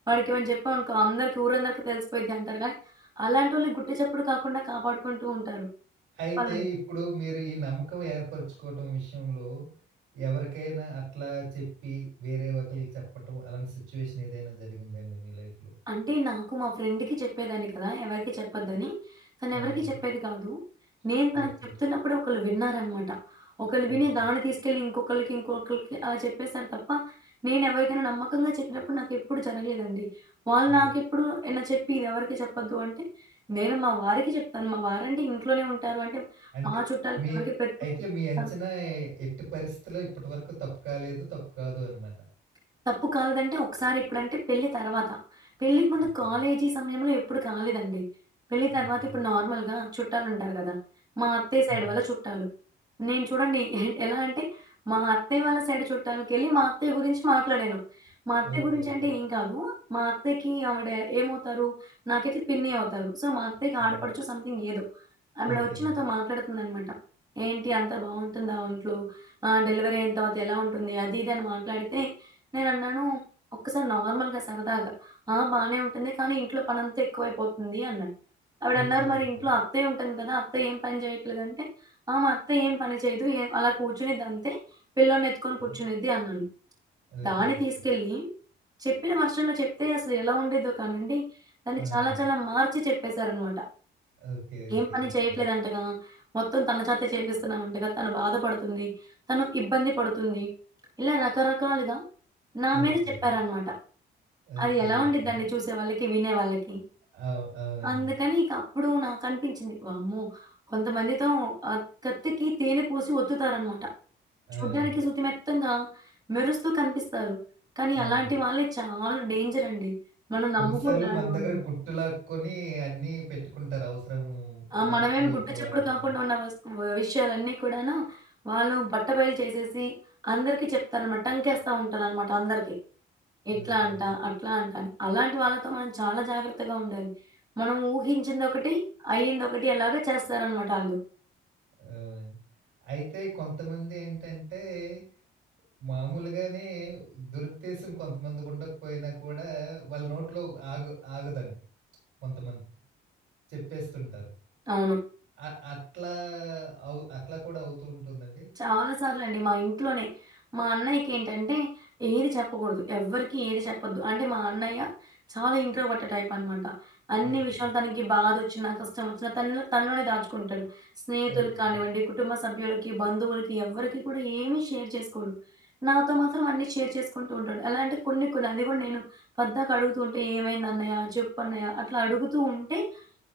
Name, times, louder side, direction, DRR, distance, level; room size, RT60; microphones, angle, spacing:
voice 1, 0.1-2.7 3.2-5.7 6.4-6.6 15.9-20.6 21.0-27.1 27.4-30.1 30.5-33.2 33.5-37.7 38.4-38.5 42.8-48.0 48.5-50.8 51.2-52.5 53.0-64.8 65.3-66.9 67.4-73.2 73.5-78.1 78.6-81.7 82.1-84.6 85.0-86.5 87.2-88.3 88.8-91.2 91.6-93.6 94.7-98.9 99.3-100.5 101.0-102.0 102.5-103.7 104.6-106.8 107.8-113.9 114.6-116.0 116.3-117.4 117.7-120.0 120.3-121.6 124.7-129.9 130.2-132.7 133.4-137.1 137.6-141.0 154.7-155.0 158.5-160.1 160.5-164.9 165.3-175.3 175.8-183.0, right 1 dB, 20° right, -3 dB, 6.6 m, -28 dB
voice 2, 6.1-9.7 10.1-15.7 19.5-20.0 21.3-21.7 23.9-24.0 30.7-30.8 36.5-36.8 37.1-37.4 37.8-42.1 48.7-49.1 51.7-51.9 58.4-59.1 63.8-63.9 65.5-66.0 78.7-79.4 85.7-85.8 87.1-87.6 91.8-92.2 94.2-95.4 102.7-103.1 104.4-105.4 107.1-108.1 114.5-115.0 117.9-118.3 120.5-126.1 133.5-134.1 141.8-142.4 142.8-145.0 145.8-151.5 152.2-152.6 153.5-154.3 155.4-158.5 167.2-167.6 171.3-171.4, right 5 dB, 85° right, -3 dB, 6.7 m, -35 dB
13.0 x 8.5 x 3.4 m, 0.41 s
cardioid pair, 90°, 20 cm